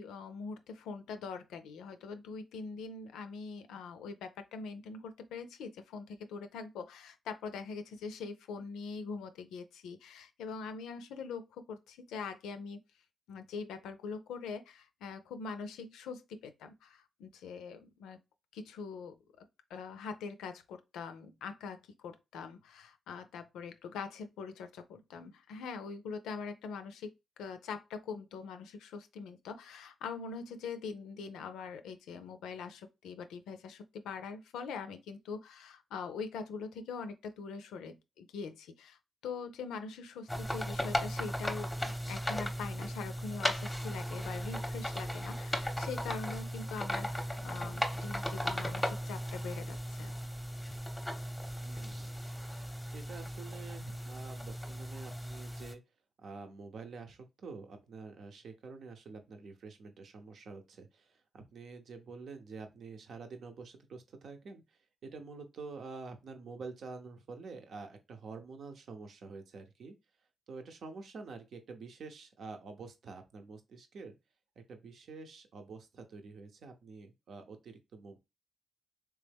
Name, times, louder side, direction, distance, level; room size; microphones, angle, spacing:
voice 1, 0.0-12.8 13.3-18.2 18.5-19.4 19.7-50.2, left 5 dB, 90° left, 0.5 m, -43 dB
sound 1, 40.3-55.7, equal, 10° left, 0.8 m, -37 dB
voice 2, 51.6-52.2 52.9-55.8 56.2-69.9 70.5-74.1 74.7-78.2, right 4 dB, 70° right, 0.8 m, -48 dB
3.3 x 3.1 x 3.4 m
supercardioid pair, 55°, 0 cm